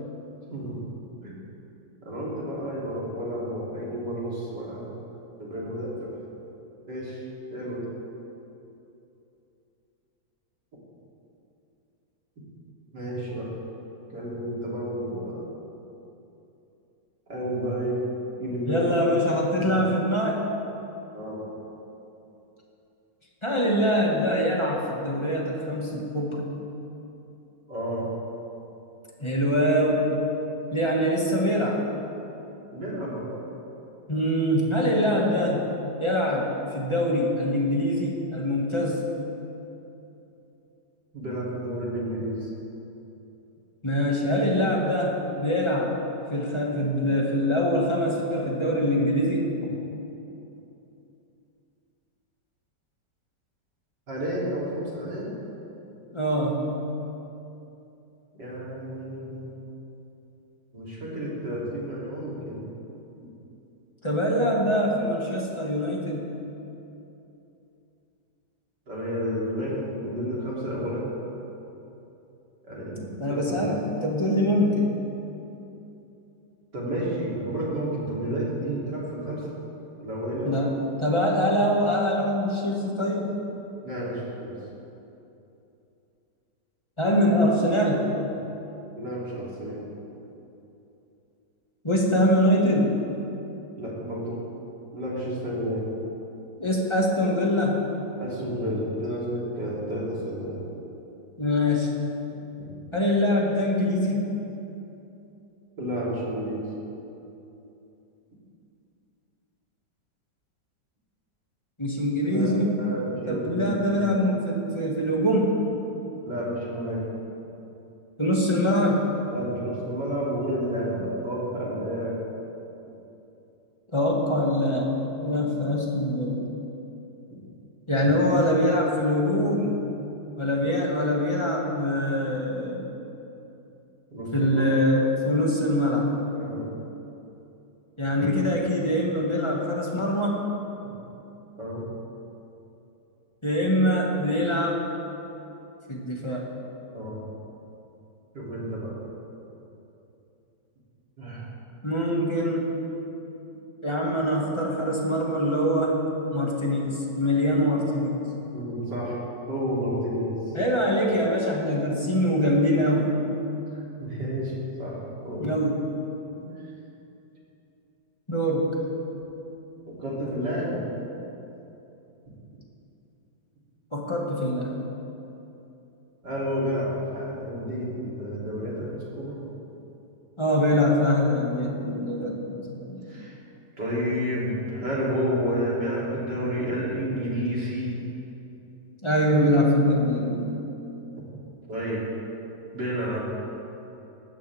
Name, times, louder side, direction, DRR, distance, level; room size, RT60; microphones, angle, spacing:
voice 1, 2.0-4.9 5.4-6.1 6.9-7.2 7.5-7.8 12.9-13.5 14.1-15.5 17.3-18.0 18.4-18.9 19.6-19.8 21.1-21.5 27.7-28.1 32.7-33.3 41.1-42.5 54.1-55.3 58.4-59.5 60.7-62.7 68.9-71.2 72.6-73.7 76.7-79.5 80.0-80.6 83.8-84.5 89.0-89.9 93.8-94.3 94.9-95.9 98.2-100.6 102.6-102.7 105.8-106.7 112.3-114.2 116.2-117.0 119.3-122.2 134.1-134.7 136.3-136.7 141.6-141.9 146.9-147.3 148.3-148.9 151.2-151.4 158.5-159.2 159.5-160.5 164.0-164.5 164.8-165.0 165.2-165.4 166.4-166.5 169.9-170.8 176.2-179.4 183.1-183.4 183.8-188.0 191.1-191.3 191.7-192.0 192.7-193.3, equal, 70° right, -7 dB, 4.2 m, -30 dB
voice 2, 18.7-20.4 23.4-26.4 29.2-30.1 30.7-31.8 34.1-35.7 36.0-39.1 43.8-46.0 46.3-49.5 56.1-56.6 64.0-66.3 73.2-74.9 80.4-80.7 81.0-83.3 87.0-88.1 91.8-93.0 96.6-97.8 101.4-101.9 102.9-104.3 111.8-112.8 113.3-115.6 118.2-119.1 123.9-124.9 125.2-126.4 127.9-129.8 130.4-132.9 134.3-136.1 138.0-140.5 143.4-144.8 145.9-146.5 151.8-152.7 153.8-156.0 156.3-158.2 160.5-163.3 165.4-165.7 168.3-168.7 173.9-174.7 180.4-183.0 189.0-190.6, equal, 15° left, -3 dB, 2.2 m, -24 dB
20.0 x 15.0 x 3.7 m, 2.9 s
omnidirectional pair, 1.9 m